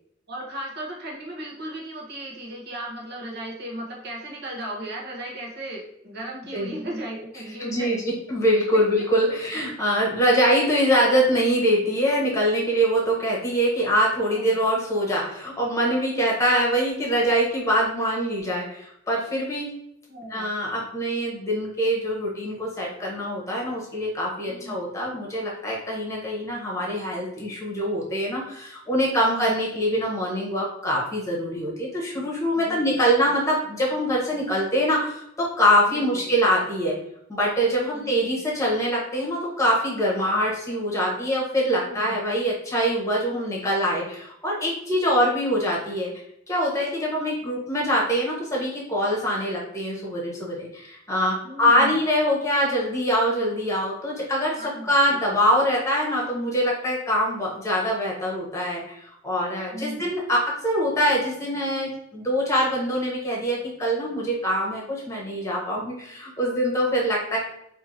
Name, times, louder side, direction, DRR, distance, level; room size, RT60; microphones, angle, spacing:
voice 1, 0.3-8.2 8.7-8.8 14.3-14.5 16.1-16.2 20.1-20.6 24.5-24.8 29.2-29.5 32.5-33.0 35.9-36.3 37.9-38.2 41.7-42.2 51.4-51.9 54.6-54.9 59.7-60.0, right 1 dB, 55° right, -2 dB, 1.1 m, -36 dB
voice 2, 7.6-19.7 20.3-36.9 37.3-46.1 46.5-67.4, equal, 15° left, -3 dB, 1.1 m, -24 dB
4.5 x 2.7 x 2.7 m, 0.77 s
head